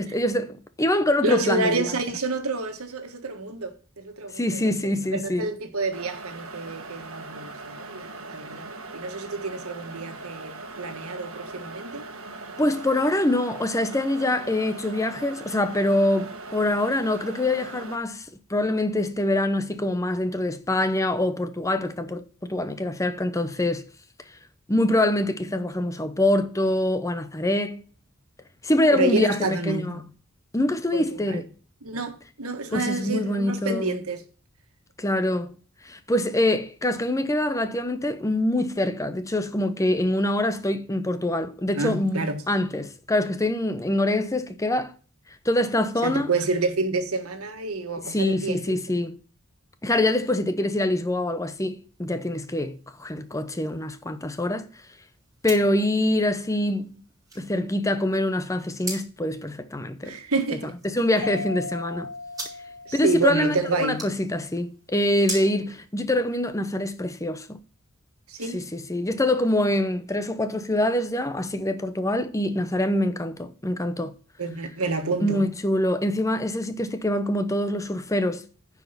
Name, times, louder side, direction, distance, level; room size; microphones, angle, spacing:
voice 1, 0.0-1.9 4.3-5.5 12.6-23.8 24.7-27.8 28.6-30.0 30.5-31.4 32.7-34.0 35.0-35.6 35.8-44.9 45.4-46.3 48.0-49.2 49.8-54.7 55.4-57.0 57.4-60.2 60.8-62.1 62.9-67.6 68.5-74.1 75.2-78.4, left 1 dB, 15° left, 0.8 m, -25 dB
voice 2, 1.2-12.1 28.9-30.1 30.9-31.4 31.8-34.2 41.7-42.4 46.0-48.8 60.0-60.7 62.8-64.0 68.3-68.7 74.4-75.5, right 3 dB, 85° right, 1.6 m, -29 dB
sound 1, 5.9-18.0, right 3 dB, 65° right, 1.5 m, -40 dB
sound 2, 51.5-66.7, right 2 dB, 15° right, 4.2 m, -44 dB
Mallet percussion, 61.2-63.7, left 3 dB, 75° left, 1.8 m, -37 dB
10.0 x 5.0 x 6.7 m
head